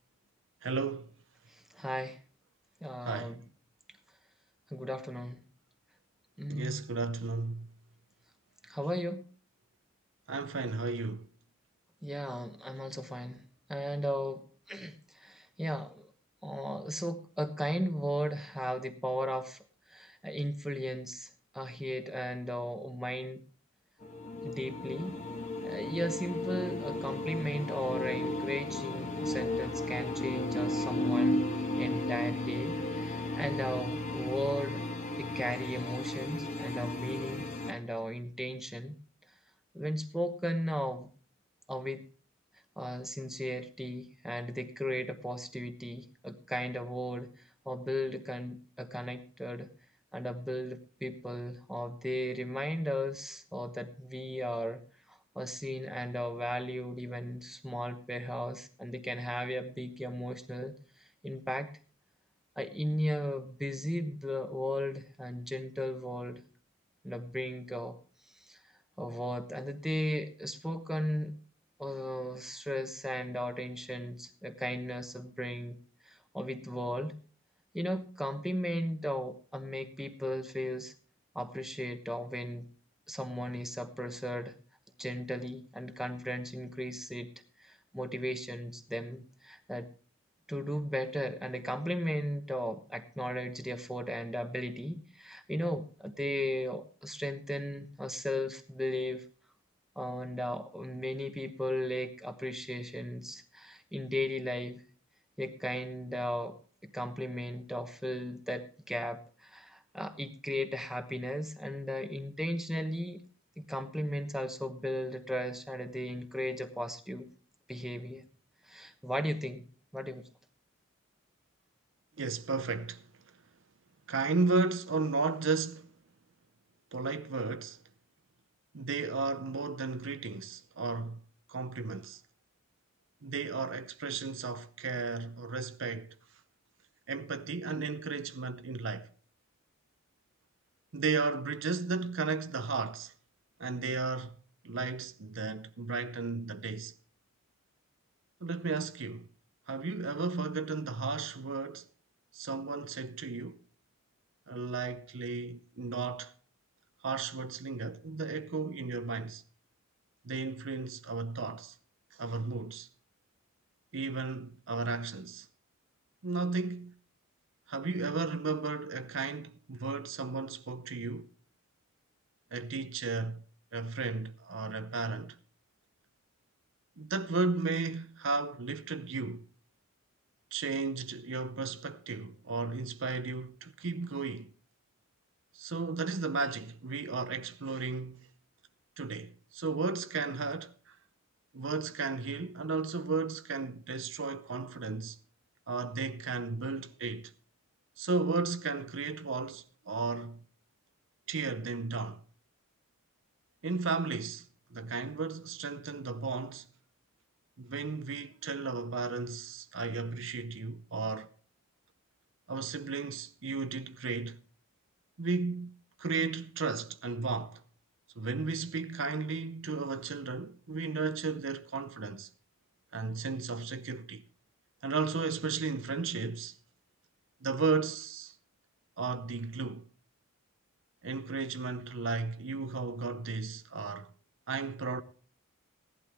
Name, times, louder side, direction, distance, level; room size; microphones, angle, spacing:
voice 1, 0.6-1.1 3.0-3.4 6.5-7.7 10.3-11.3 122.2-123.1 124.1-125.9 126.9-127.8 128.7-131.2 131.5-132.2 133.2-136.1 137.1-139.1 140.9-143.1 143.6-144.4 144.6-146.9 148.4-149.3 149.7-151.8 152.3-153.6 154.5-156.3 157.0-159.4 160.2-161.7 162.1-162.9 163.9-165.5 166.2-166.9 167.7-171.3 172.5-173.4 173.7-175.4 177.0-179.4 180.5-184.5 185.5-188.3 189.0-190.9 191.5-195.2 195.7-197.3 198.0-200.4 201.3-202.2 203.6-206.7 207.6-211.3 212.5-214.4 215.2-215.7 216.0-217.6 218.2-222.3 222.9-224.2 224.8-226.6 227.4-228.3 229.0-229.9 231.0-234.1 234.5-235.0, right 4 dB, 60° right, 0.7 m, -34 dB
voice 2, 1.5-2.2 2.8-3.4 4.7-5.4 6.4-6.9 8.6-9.2 12.0-13.4 13.7-16.1 16.4-19.6 19.9-23.4 24.4-25.2 25.6-31.4 31.8-34.8 35.2-39.0 39.7-41.1 41.7-42.1 42.8-47.3 47.7-49.7 50.1-54.8 55.1-60.7 61.0-61.7 62.6-66.4 67.0-67.9 68.4-68.6 69.0-71.3 71.8-75.8 76.0-77.1 77.7-80.9 81.3-82.7 83.1-84.5 85.0-87.3 87.6-89.9 90.5-99.2 100.0-104.8 105.4-106.6 106.8-113.2 113.6-117.3 117.7-118.2 118.6-119.6 119.9-120.2, equal, ahead, 1.0 m, -36 dB
sound 1, 24.0-37.7, left 1 dB, 35° left, 1.4 m, -34 dB
16.5 x 11.5 x 3.5 m
head